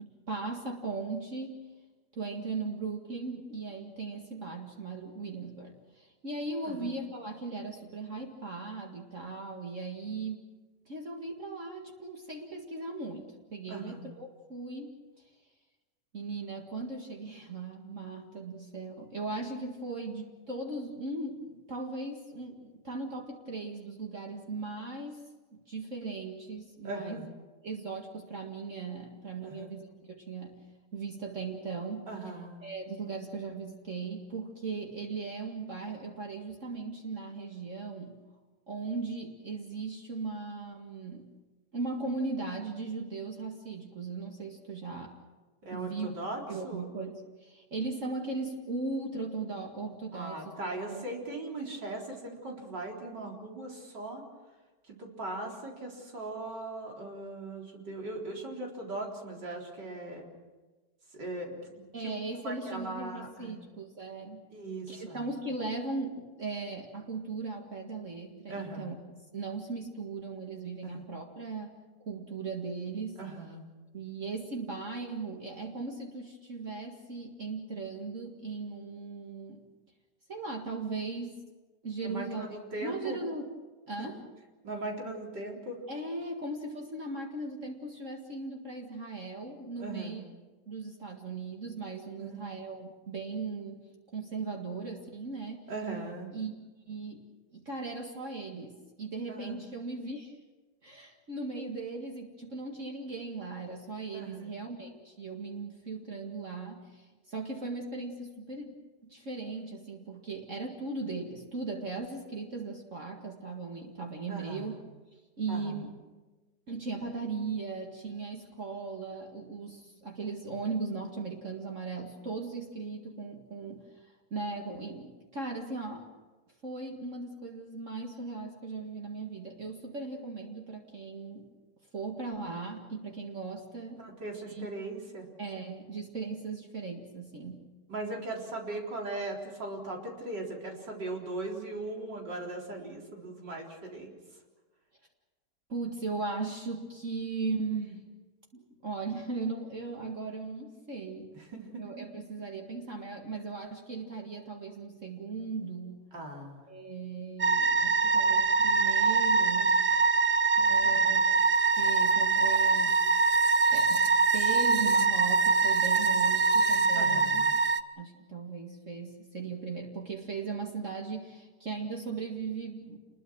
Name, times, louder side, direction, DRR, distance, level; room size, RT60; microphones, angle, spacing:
voice 1, 0.0-1.6 2.1-10.5 10.9-14.9 16.1-25.2 25.7-27.3 27.6-30.6 30.9-32.1 32.6-38.2 38.7-41.3 41.7-45.2 45.7-46.1 46.5-50.5 50.9-51.0 61.9-64.5 64.9-69.0 69.3-73.2 73.9-79.6 80.3-81.4 81.8-82.5 82.8-83.5 83.9-84.2 85.9-90.2 90.7-93.8 94.1-95.7 96.3-96.5 96.9-97.3 97.5-100.3 100.8-108.7 109.0-114.7 115.4-115.9 116.7-123.8 124.3-126.1 126.6-131.5 131.9-134.0 134.5-134.7 135.4-137.7 145.7-148.1 148.5-151.4 151.8-156.0 156.7-159.8 160.6-161.3 161.8-163.0 163.7-167.4 168.0-173.0, right 3 dB, 45° right, 1 dB, 2.3 m, -38 dB
voice 2, 13.7-14.1 26.8-27.3 29.4-29.7 32.1-32.6 45.6-46.9 50.1-54.2 54.8-60.3 61.1-61.6 62.0-62.2 62.4-63.6 64.5-65.3 68.5-68.9 70.8-71.0 73.2-73.7 82.0-83.2 84.0-84.1 84.6-85.8 89.8-90.2 92.2-92.4 95.7-96.3 99.3-99.6 104.1-104.5 114.3-114.8 115.5-115.8 134.0-135.3 137.9-144.1 151.3-152.1 156.1-156.7 160.8-161.2 166.9-167.5, right 2 dB, 90° right, -1 dB, 4.6 m, -39 dB
sound 1, 157.4-167.8, right 4 dB, 60° right, 0.3 m, -24 dB
28.0 x 21.5 x 6.3 m, 1.2 s
omnidirectional pair, 1.8 m